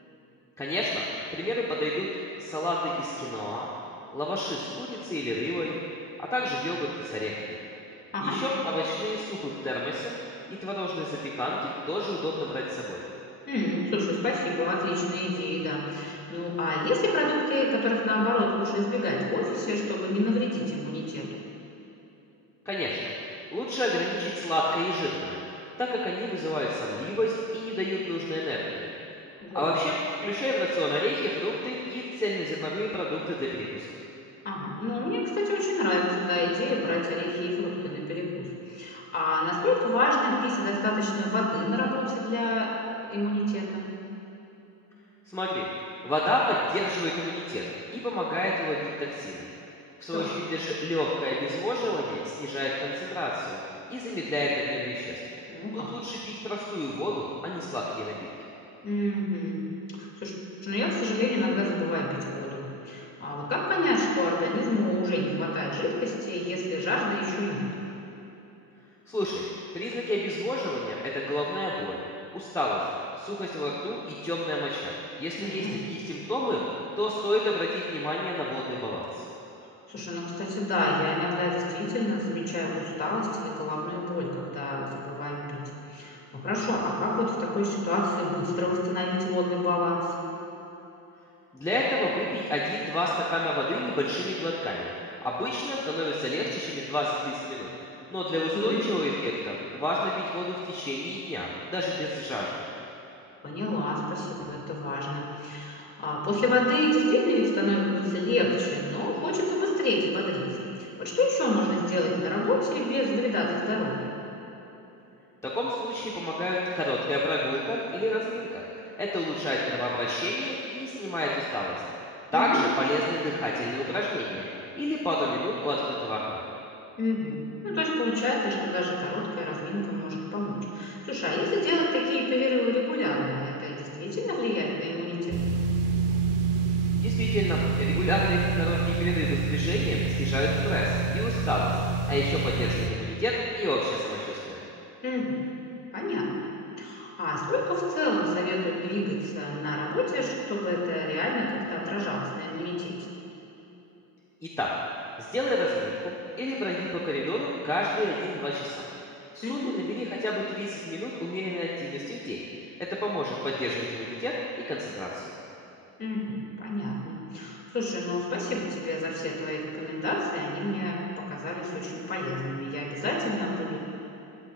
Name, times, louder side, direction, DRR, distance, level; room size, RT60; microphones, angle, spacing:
voice 1, 0.6-1.0 1.3-2.1 2.4-3.7 4.1-5.7 6.3-7.6 8.2-10.2 10.5-13.0 22.6-23.0 23.5-25.4 25.8-28.9 29.5-33.9 45.3-45.7 46.0-47.6 47.9-49.5 50.0-53.6 53.9-55.2 55.7-58.1 69.1-69.4 69.7-72.0 72.3-72.8 73.2-76.7 77.0-79.2 91.5-94.9 95.2-97.7 98.1-102.5 115.4-121.8 122.3-124.5 124.8-126.4 136.9-141.8 142.1-144.6 154.4-154.7 155.2-158.9 159.1-162.5 162.9-164.3 164.7-165.3, left 1 dB, 10° left, -6 dB, 1.4 m, -30 dB
voice 2, 13.4-21.4 29.4-29.6 34.4-42.7 43.0-43.8 50.1-50.4 55.5-55.9 58.8-59.6 60.0-60.3 60.6-67.7 75.4-75.8 79.6-90.1 98.3-98.8 103.4-114.1 122.3-122.6 127.0-135.4 145.0-145.4 145.9-146.5 146.8-153.0 159.4-159.7 166.0-171.0 171.3-173.8, left 1 dB, 30° left, -2 dB, 2.9 m, -28 dB
sound 1, 135.3-142.9, right 4 dB, 75° right, 2.1 m, -27 dB
20.5 x 15.5 x 2.6 m, 3.0 s
cardioid pair, 150°, 34 cm